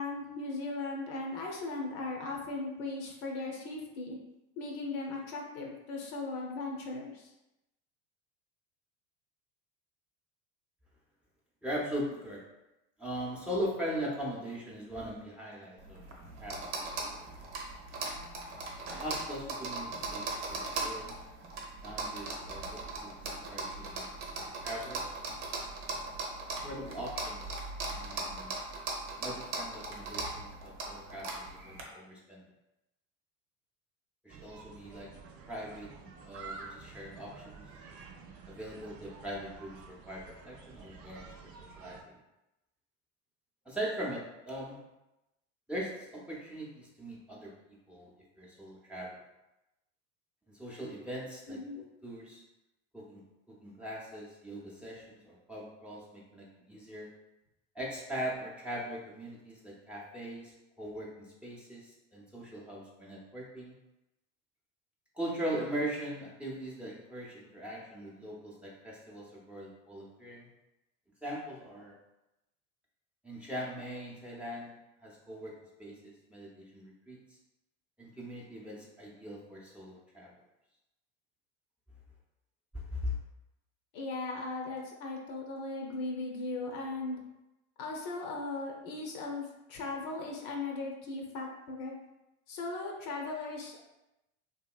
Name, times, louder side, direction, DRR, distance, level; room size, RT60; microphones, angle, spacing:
voice 1, 0.0-4.2 4.6-7.3 51.5-51.8 83.9-87.2 87.8-92.0 92.5-93.8, left 3 dB, 60° left, 0 dB, 0.8 m, -38 dB
voice 2, 11.6-12.4 13.0-16.0 16.4-17.2 19.0-21.2 21.8-25.2 26.6-27.5 27.9-28.6 29.2-32.4 34.2-35.1 35.5-37.6 38.5-42.1 43.7-44.9 45.7-47.5 47.9-48.1 48.4-49.2 50.5-52.4 52.9-53.2 53.5-57.1 57.7-63.7 65.1-70.5 71.2-71.9 73.2-74.7 75.0-77.2 78.0-80.3 82.7-83.1, equal, 5° right, -6 dB, 0.7 m, -40 dB
sound 1, 15.8-31.8, right 3 dB, 70° right, 0.8 m, -39 dB
sound 2, 34.3-42.0, right 4 dB, 40° right, 0.4 m, -50 dB
2.9 x 2.7 x 2.3 m, 0.94 s
hypercardioid pair, 90°, 36 cm